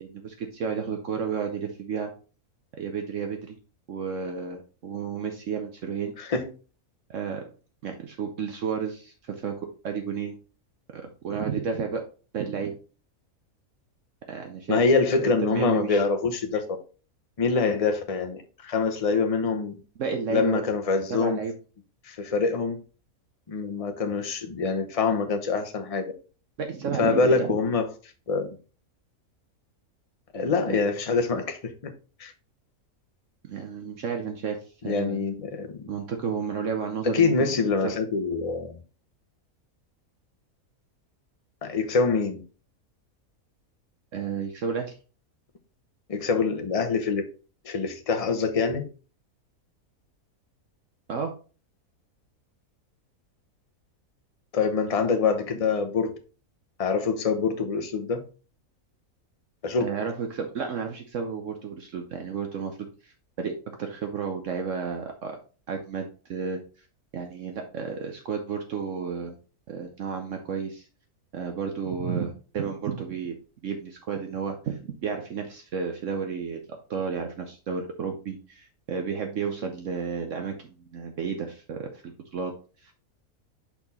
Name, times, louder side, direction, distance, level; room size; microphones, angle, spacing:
voice 1, 0.0-2.1 2.8-3.6 3.9-6.1 7.1-7.5 7.8-10.4 10.9-12.0 12.3-12.7 14.3-14.8 15.2-16.0 20.0-20.6 21.1-21.5 26.6-27.6 30.3-30.8 33.4-35.3 35.9-37.5 37.8-37.9 44.1-44.9 51.1-51.3 59.8-65.4 65.7-66.6 67.1-69.3 69.7-70.8 71.3-73.4 73.6-82.5 82.8-82.9, right 6 dB, 60° right, 1.1 m, -32 dB
voice 2, 6.2-6.5 14.7-16.6 17.4-19.8 20.3-21.4 22.0-22.8 23.5-26.1 27.0-27.9 28.3-28.5 30.3-31.9 32.2-32.3 34.8-35.9 37.0-38.8 41.6-42.4 46.1-47.2 47.6-48.9 54.5-56.2 56.8-58.2 59.6-59.9, left 4 dB, 30° left, 0.7 m, -25 dB
5.8 x 4.2 x 4.1 m
omnidirectional pair, 1.6 m